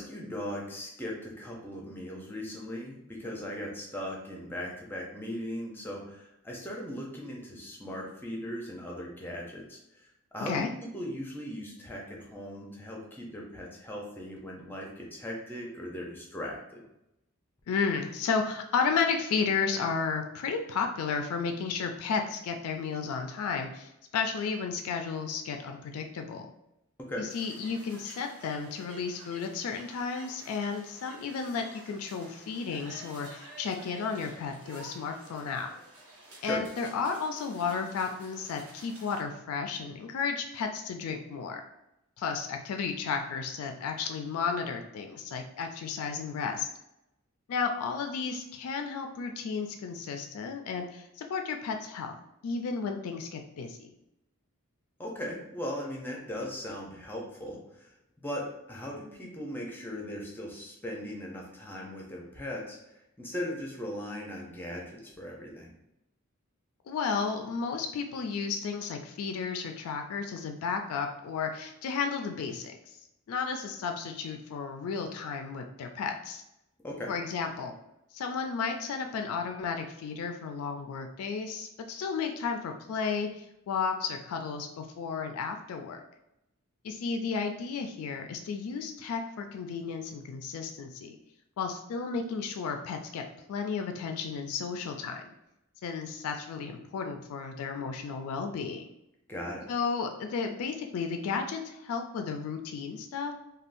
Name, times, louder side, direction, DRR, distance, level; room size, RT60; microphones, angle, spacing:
voice 1, 0.0-9.8 10.3-10.7 10.9-16.8 27.0-27.3 36.4-36.6 55.0-57.9 58.2-62.8 63.2-65.7 76.8-77.1 99.3-99.7, equal, 10° left, -2 dB, 0.5 m, -38 dB
voice 2, 17.7-26.5 27.2-35.7 36.4-41.6 42.2-46.7 47.5-52.2 52.4-53.9 66.9-73.0 73.3-76.4 77.1-77.7 78.1-86.0 86.8-91.2 91.6-93.2 93.5-95.3 95.8-98.9 99.7-103.3, left 5 dB, 75° left, 5 dB, 0.3 m, -33 dB
sound 1, 27.3-39.2, right 1 dB, 70° right, 1.0 m, -51 dB
3.4 x 2.2 x 2.5 m, 0.85 s
head